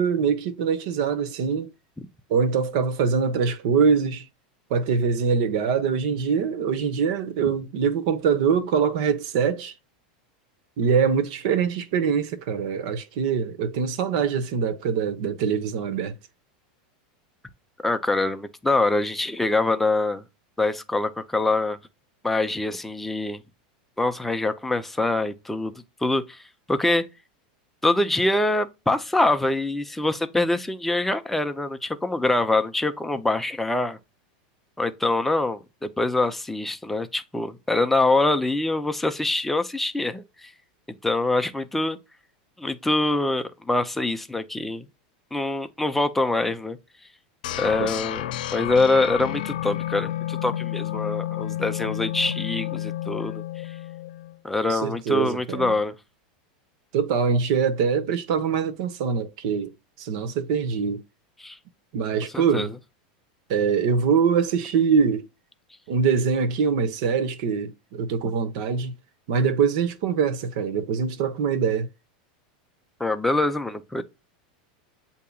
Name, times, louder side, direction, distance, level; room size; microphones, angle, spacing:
voice 1, 0.0-1.7 2.3-4.2 4.7-9.7 10.8-16.1 47.8-47.9 54.7-55.8 56.9-59.7 60.0-61.0 61.9-62.7 63.5-65.3 65.9-68.9 69.3-71.9, right 6 dB, 60° right, 0.9 m, -23 dB
voice 2, 17.8-20.2 20.6-21.8 22.2-23.4 24.0-25.7 26.0-26.4 26.7-27.1 27.8-34.0 34.8-40.5 40.9-42.0 42.6-44.8 45.3-46.8 47.6-53.4 54.4-55.9 61.4-61.6 62.3-62.8 73.0-74.0, left 2 dB, 5° left, 0.5 m, -24 dB
sound 1, 47.4-54.4, left 12 dB, 85° left, 0.3 m, -30 dB
8.1 x 2.8 x 2.2 m
supercardioid pair, 145°, 5 cm